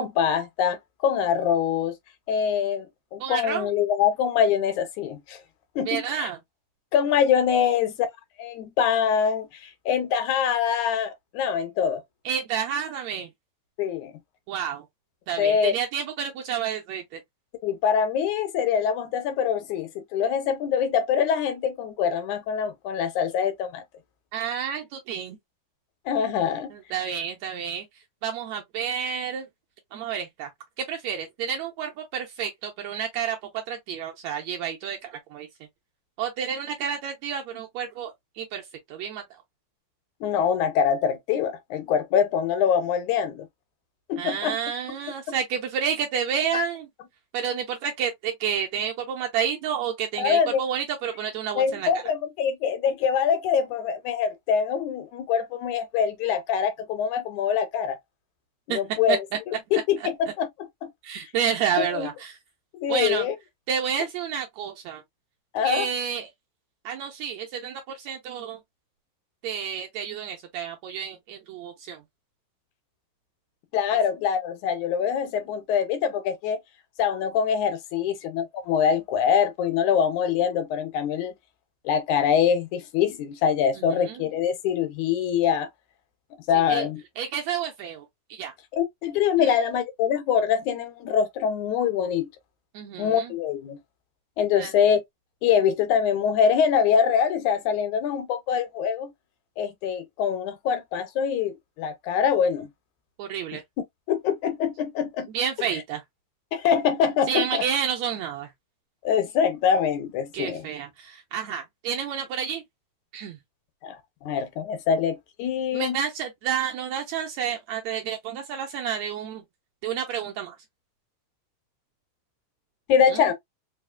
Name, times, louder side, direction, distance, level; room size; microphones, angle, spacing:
voice 1, 0.0-2.0 2.3-2.9 3.1-5.4 5.8-6.3 6.9-8.0 8.4-12.0 13.8-14.1 15.4-15.7 17.6-23.8 26.1-26.7 40.2-43.5 44.1-44.6 50.2-50.6 51.6-58.0 58.7-60.5 60.8-60.9 61.9-62.1 62.7-63.4 65.5-65.9 73.7-76.6 77.0-81.3 81.9-85.7 86.5-87.0 88.7-92.3 93.0-93.8 94.4-95.0 95.4-99.1 99.6-102.7 104.1-105.3 105.7-105.8 106.5-107.7 109.0-110.6 113.8-116.0 122.9-123.3, left 7 dB, 80° left, 1.9 m, -24 dB
voice 2, 3.2-3.7 5.9-6.4 12.3-13.3 14.5-14.9 15.3-17.2 24.3-25.4 26.7-27.9 28.2-29.5 29.9-30.5 30.8-35.5 36.2-38.6 38.9-39.2 44.2-46.9 47.3-52.0 58.7-58.8 59.1-59.2 60.0-60.1 61.0-62.4 62.9-63.3 63.7-65.0 65.6-66.3 66.9-68.6 69.4-72.0 83.9-84.3 86.5-86.9 87.2-88.1 88.3-88.5 89.4-89.5 92.7-93.3 94.6-94.7 103.2-103.6 105.3-106.0 107.3-108.5 110.3-112.6 113.1-113.4 115.7-119.4 119.8-120.6 123.1-123.3, right 8 dB, 80° right, 1.6 m, -30 dB
4.8 x 2.3 x 2.3 m
omnidirectional pair, 3.6 m